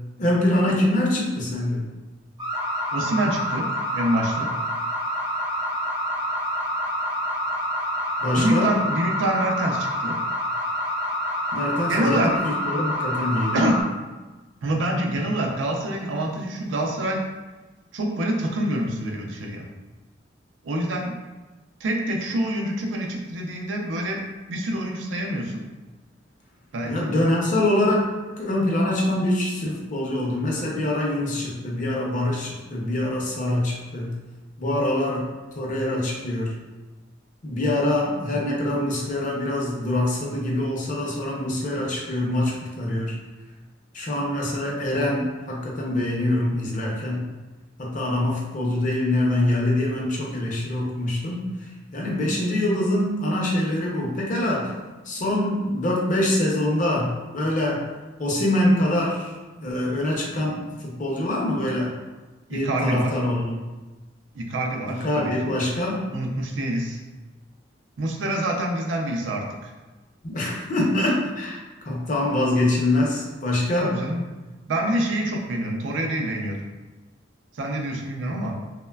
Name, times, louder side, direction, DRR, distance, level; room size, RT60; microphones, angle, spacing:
voice 1, 0.2-1.8 8.2-8.7 11.5-13.7 26.8-28.0 28.3-34.1 34.6-35.2 35.6-36.5 37.4-43.1 43.9-47.3 47.8-51.4 51.9-54.7 55.1-57.8 58.2-61.9 62.5-63.6 64.9-66.0 70.2-71.6 71.9-74.0 78.3-78.5, left 1 dB, 45° left, -3 dB, 0.5 m, -24 dB
sound 1, 2.4-13.8, equal, 25° right, 0.5 m, -27 dB
voice 2, 2.9-3.7 3.9-4.5 8.4-10.2 11.9-12.4 13.5-13.8 14.6-17.2 17.9-19.6 20.6-21.1 21.8-24.2 24.5-25.6 26.7-27.1 62.5-63.1 64.3-65.5 66.1-67.0 68.0-69.7 73.8-74.2 74.7-76.6 77.5-78.5, right 1 dB, 75° right, 1 dB, 0.4 m, -26 dB
3.1 x 2.1 x 2.2 m, 1.2 s
head